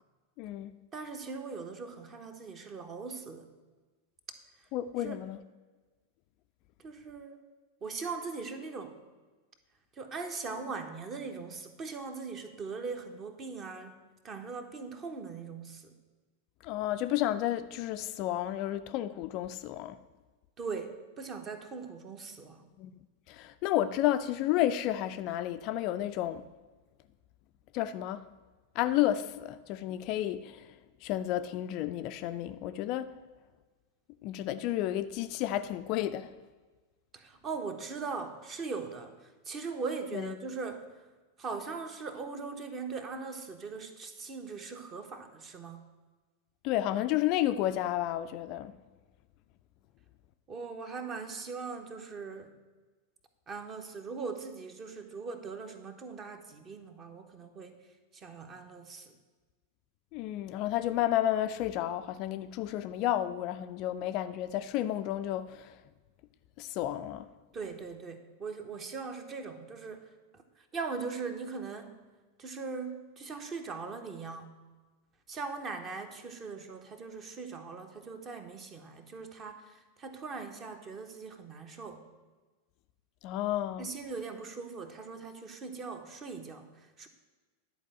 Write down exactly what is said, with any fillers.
嗯，但是其实我有的时候很害怕自己是老死的，为为什么呢？就是就是我希望自己是那种就安享晚年的那种死，不希望自己是得了很多病啊，感受到病痛的那种死。哦，就不想在就是死亡，就是痛苦中死亡。对，不想在痛苦中死亡。那我知道，其实瑞士还是哪里，他们有那种叫什么安乐死，就是你可以选择停止你的生命。我觉得你知道，就是有一个机器还挺贵的。哦，我知道是有的。其实我也觉得，对，就是好像是欧洲这边对安乐死这个性质是合法的，是吗？对，好像就是那个国家吧，我觉得。我我还蛮希望就是安乐死。如果我自己就是如果得了什么重大疾病的话，我可能会想要安乐死。嗯，然后他就慢慢慢慢睡着，好像给你注射什么药物，然后你就没感觉，在睡梦中就死亡了。对对对，我我希望是这种，就是要么就是你可能就是就像睡着了你一样。像我奶奶去世的时候，她就是睡着了，她就再也没醒来，就是她她突然一下觉得自己很难受，她哦，心里有点不舒服，她说她去睡觉睡一觉，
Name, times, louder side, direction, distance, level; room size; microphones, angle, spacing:
voice 1, 0.4-0.7 4.7-5.4 16.6-20.0 22.8-22.9 23.3-26.4 27.7-28.2 28.8-30.7 31.0-33.1 34.2-36.3 40.1-40.3 46.6-48.7 60.1-65.7 66.6-67.3 83.2-83.9, left 13 dB, 40° left, 0.4 m, -31 dB
voice 2, 0.9-3.5 4.6-4.7 5.0-5.2 6.8-7.5 7.8-9.0 9.9-16.0 20.6-22.7 37.1-41.1 41.4-45.8 50.5-52.6 53.5-57.8 58.1-59.1 67.5-72.0 72.4-74.5 75.3-82.1 83.8-87.1, right 4 dB, 30° right, 1.0 m, -40 dB
10.5 x 4.6 x 7.3 m
figure-of-eight pair, 90°, 0 cm